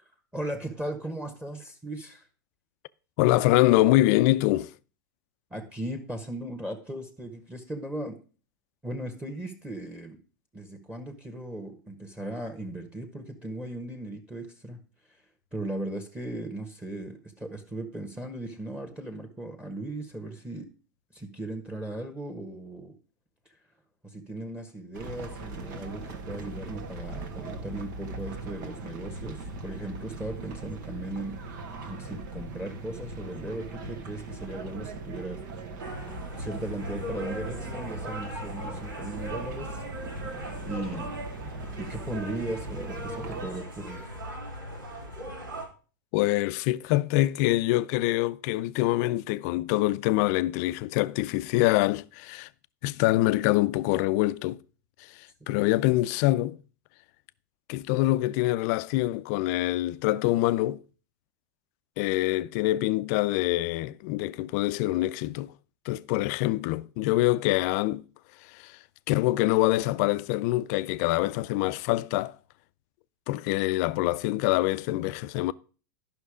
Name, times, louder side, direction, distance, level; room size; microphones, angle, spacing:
voice 1, 0.3-2.3 5.5-8.2 8.8-10.2 10.5-14.8 15.5-20.7 21.1-22.9 24.0-31.4 31.8-35.9 36.3-39.8 40.7-41.1 41.8-44.1, right 1 dB, 10° right, 1.5 m, -37 dB
voice 2, 3.2-4.7 46.1-52.5 52.8-54.6 55.1-56.6 57.7-60.8 62.0-65.5 65.9-68.0 68.4-68.8 69.1-72.3 73.3-75.5, left 17 dB, 55° left, 0.5 m, -25 dB
sound 1, 24.9-43.5, right 3 dB, 65° right, 1.7 m, -40 dB
sound 2, 35.8-45.7, equal, 85° right, 3.1 m, -38 dB
11.5 x 5.9 x 5.0 m
hypercardioid pair, 105°, 11 cm